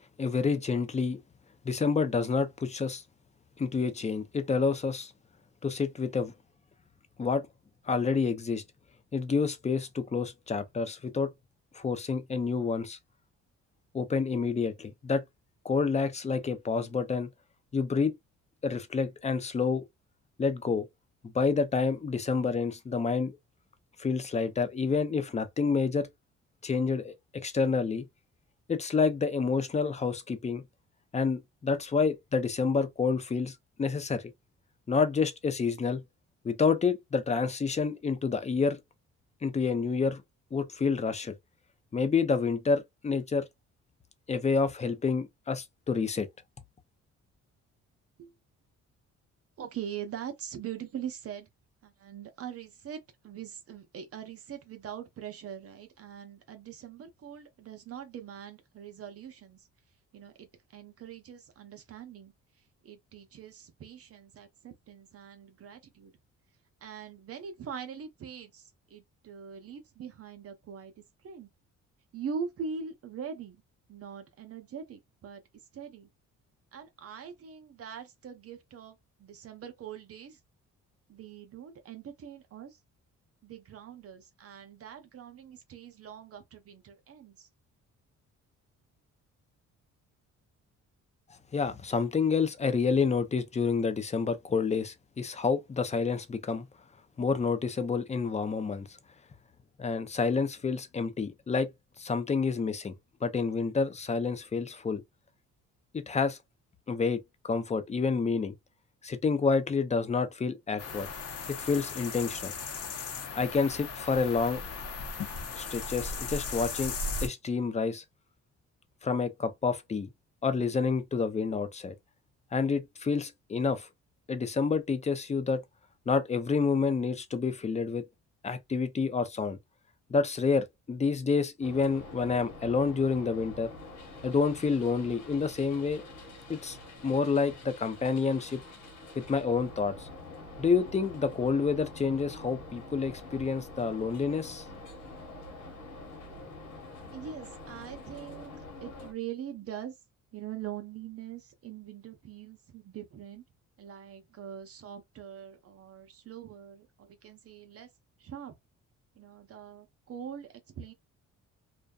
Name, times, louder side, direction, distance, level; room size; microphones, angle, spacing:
voice 1, 0.2-1.2 1.6-3.0 3.6-5.1 5.6-6.3 7.2-7.5 7.9-8.6 9.1-11.3 11.7-13.0 13.9-15.2 15.6-17.3 17.7-18.1 18.6-19.8 20.4-20.9 21.3-23.4 24.0-26.1 26.6-28.0 28.7-30.6 31.1-34.2 34.9-36.0 36.4-38.8 39.4-40.2 40.5-41.3 41.9-43.5 44.3-46.3 91.5-96.7 97.2-98.9 99.8-101.7 102.0-102.9 103.2-105.0 105.9-106.4 106.9-108.5 109.0-111.1 111.5-112.5 113.3-114.6 115.5-116.9 117.2-118.0 119.0-120.1 120.4-121.9 122.5-123.9 124.3-125.6 126.1-128.0 128.4-129.6 130.1-133.7 134.2-136.0 136.5-136.8 137.0-138.6 139.2-140.1 140.6-144.7, left 5 dB, 25° left, 0.5 m, -28 dB
voice 2, 49.6-51.5 51.8-59.7 60.1-62.3 62.8-66.1 66.8-71.5 72.1-73.6 73.9-75.4 75.7-76.1 76.7-80.4 81.1-82.8 83.4-87.5 147.1-148.5 148.8-149.9 150.3-153.4 153.8-157.9 158.2-158.5 159.2-160.9, right 8 dB, 50° right, 0.6 m, -42 dB
sound 1, 110.8-117.3, left 4 dB, 55° left, 0.8 m, -37 dB
sound 2, 131.6-149.1, left 2 dB, 75° left, 1.3 m, -46 dB
2.6 x 2.2 x 2.3 m
cardioid pair, 90°, 30 cm